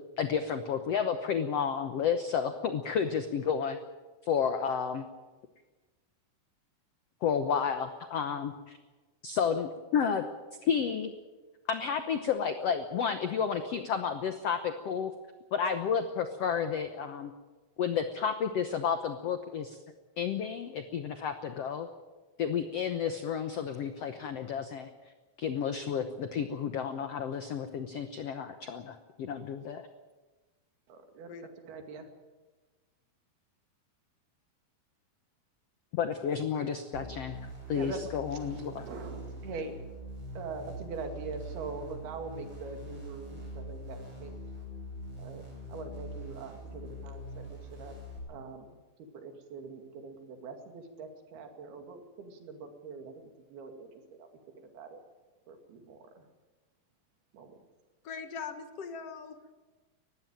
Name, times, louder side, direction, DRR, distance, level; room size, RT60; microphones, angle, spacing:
voice 1, 0.2-3.8 4.2-5.0 7.2-8.8 9.2-10.3 10.6-11.1 11.7-15.1 15.5-17.3 17.8-19.8 20.2-21.9 22.4-24.9 25.4-29.9 35.9-37.4 37.7-38.9, left 7 dB, 80° left, 8 dB, 1.4 m, -31 dB
voice 2, 30.9-32.1 37.7-38.0 38.3-38.4 38.7-39.9 40.4-44.3 45.2-45.4 45.7-48.8 49.1-53.9 54.2-54.3 54.6-55.0 55.5-56.3 57.3-57.6, right 4 dB, 85° right, 5 dB, 4.3 m, -43 dB
sound 1, 36.9-48.2, equal, 35° right, 7.7 m, -43 dB
voice 3, 58.0-59.4, left 6 dB, 55° left, 8 dB, 1.8 m, -41 dB
20.5 x 15.5 x 9.0 m, 1.2 s
omnidirectional pair, 4.3 m